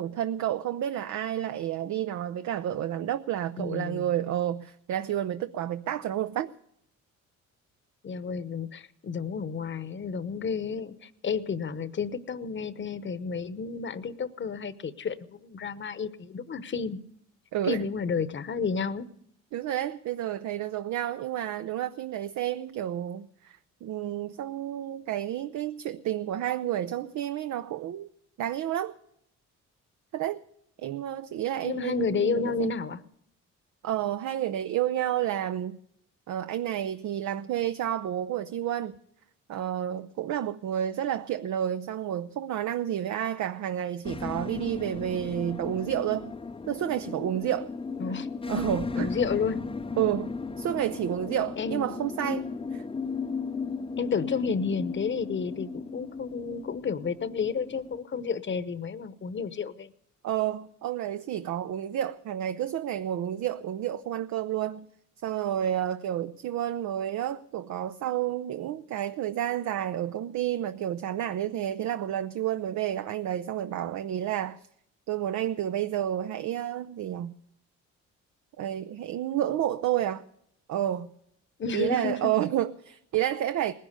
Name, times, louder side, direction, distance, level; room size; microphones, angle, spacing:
voice 1, 0.0-6.5 17.5-17.8 19.5-28.1 28.4-28.9 30.1-30.4 30.8-32.8 33.8-35.8 36.3-38.9 39.5-46.3 46.7-47.7 48.5-49.2 50.0-52.4 52.7-52.8 60.2-64.9 65.2-74.6 75.1-77.4 78.6-80.2 80.7-81.1 81.7-83.7, right 11 dB, 70° right, 0.6 m, -30 dB
voice 2, 3.6-4.1 8.0-17.0 17.7-19.1 31.6-33.0 48.0-48.3 48.9-49.6 51.6-52.0 54.0-59.9 81.6-82.2, left 5 dB, 40° left, 1.0 m, -31 dB
sound 1, 44.0-58.0, left 4 dB, 20° left, 0.6 m, -36 dB
19.0 x 11.0 x 6.6 m
cardioid pair, 90°, 30 cm